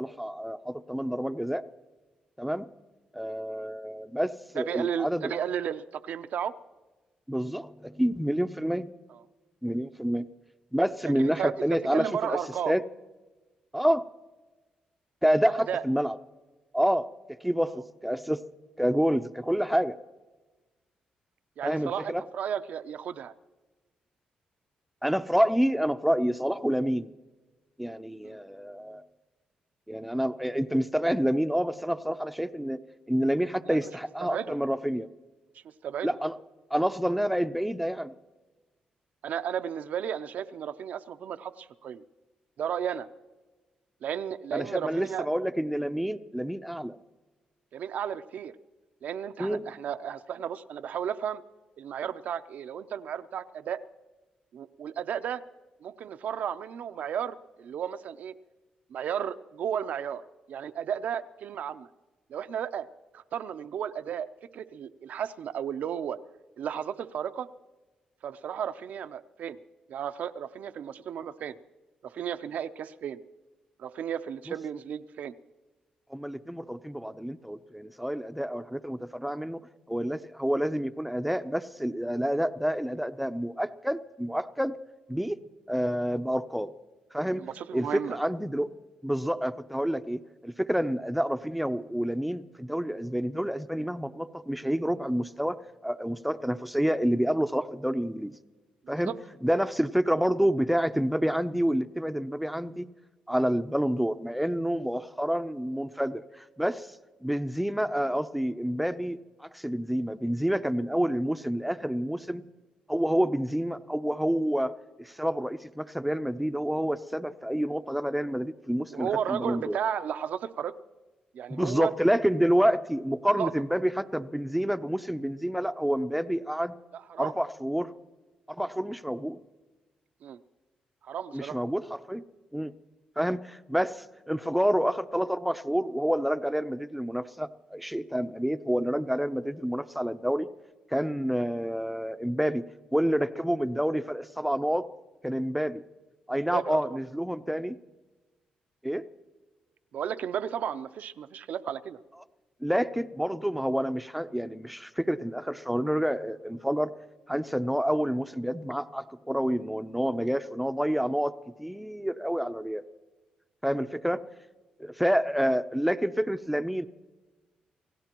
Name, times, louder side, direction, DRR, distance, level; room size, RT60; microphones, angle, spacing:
voice 1, 0.0-1.6 2.4-2.7 3.1-5.4 7.3-8.9 9.6-10.3 10.7-12.4 12.7-12.8 13.7-14.0 15.2-16.2 16.7-17.1 17.4-18.4 18.8-20.0 21.6-22.2 25.0-27.1 27.8-29.0 29.9-32.8 33.1-35.1 36.0-36.4 36.7-38.1 44.5-47.0 49.4-49.6 76.1-79.6 79.9-84.8 85.1-85.4 85.7-86.7 87.1-87.4 87.7-88.7 89.0-95.6 95.8-98.3 98.9-99.1 99.4-102.9 103.3-106.9 107.2-112.4 112.9-119.8 121.5-126.7 127.2-127.9 128.5-129.4 131.3-132.2 132.5-132.7 133.2-140.5 140.9-142.6 142.9-144.9 145.2-145.8 146.3-147.8 148.8-149.1 152.6-156.9 157.3-162.8 163.6-164.2 164.8-166.9, equal, ahead, 10 dB, 0.6 m, -28 dB
voice 2, 4.6-6.5 9.1-9.2 11.2-12.7 15.5-15.8 21.6-23.3 28.2-28.4 33.7-33.8 34.3-34.5 35.8-36.1 39.2-42.0 42.6-43.1 44.0-45.3 47.7-48.5 49.0-51.4 51.8-53.8 54.5-55.4 55.8-58.3 58.9-61.9 62.3-62.9 63.1-64.3 64.5-66.2 66.6-67.5 68.2-69.6 69.9-71.6 72.0-73.2 73.8-75.3 87.3-88.2 98.8-99.1 118.9-120.7 121.3-121.9 123.3-123.5 126.9-127.3 130.2-130.4 131.0-131.6 146.5-147.0 149.9-152.0, right 8 dB, 70° right, 10 dB, 0.6 m, -34 dB
29.0 x 16.5 x 3.0 m, 1.2 s
cardioid pair, 95°, 3 cm